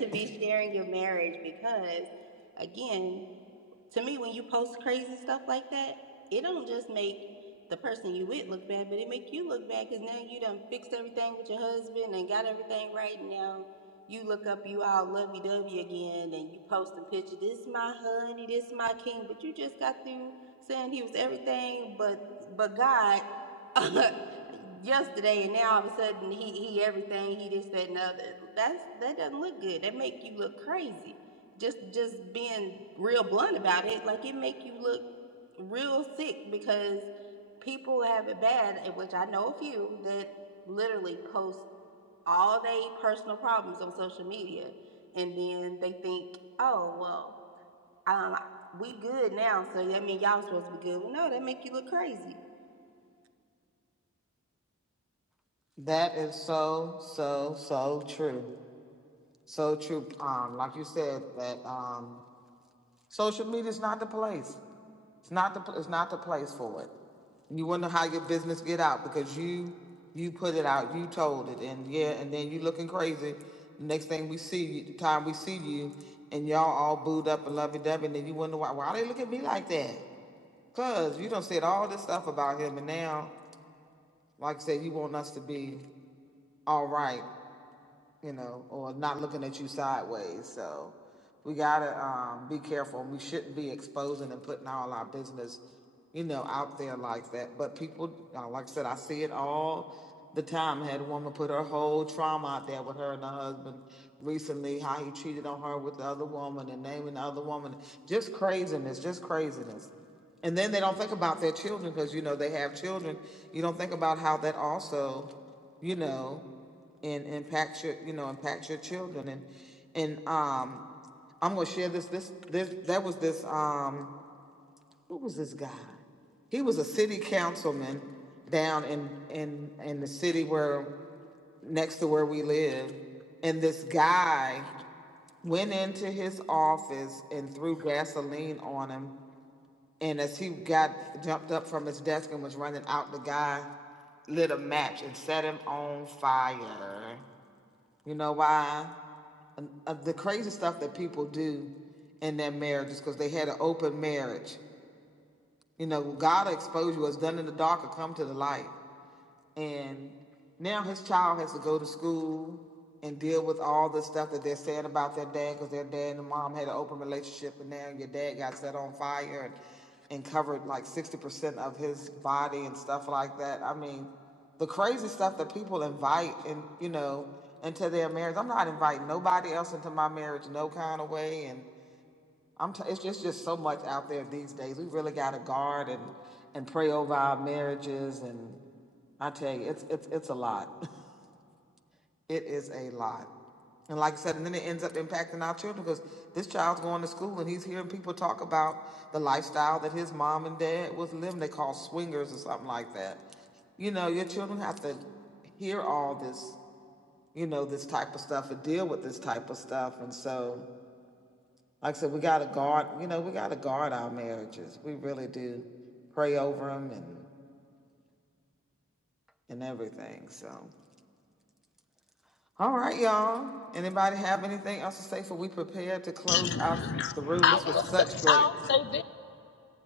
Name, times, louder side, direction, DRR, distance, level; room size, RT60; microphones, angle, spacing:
voice 1, 0.0-2.1 2.6-3.2 3.9-6.0 6.3-7.1 7.7-13.7 14.1-20.3 20.7-23.2 23.7-24.1 24.5-31.1 31.6-35.0 35.6-37.0 37.6-40.3 40.7-41.6 42.3-44.7 45.1-46.2 46.6-47.3 48.1-48.5 48.7-52.3, right 4 dB, 60° right, 10 dB, 1.0 m, -31 dB
voice 2, 55.8-58.5 59.5-62.2 63.1-64.5 65.3-66.9 67.5-69.7 70.1-73.4 73.8-75.9 76.3-80.0 80.7-83.3 84.4-85.9 86.7-87.3 88.2-90.9 91.4-95.6 96.1-99.9 100.3-109.8 110.4-115.3 115.8-116.4 117.0-120.8 121.4-124.1 125.1-126.0 126.5-128.0 128.5-130.9 131.6-133.0 133.4-134.7 135.4-139.1 140.0-143.7 144.3-147.2 148.1-148.9 149.6-151.7 152.2-154.6 155.8-158.7 159.6-160.1 160.6-162.6 163.0-169.5 170.1-174.1 174.6-177.3 177.6-181.6 182.6-186.1 186.5-188.6 189.2-190.9 192.3-193.3 193.9-196.0 196.3-203.2 203.8-205.0 205.6-206.5 207.3-210.7 211.8-215.6 216.2-217.2 219.5-220.7 222.6-226.8 227.2-228.4, equal, ahead, 7 dB, 0.8 m, -32 dB
voice 3, 226.3-229.0, left 6 dB, 50° left, 15 dB, 0.6 m, -26 dB
27.5 x 17.0 x 9.1 m, 2.5 s
head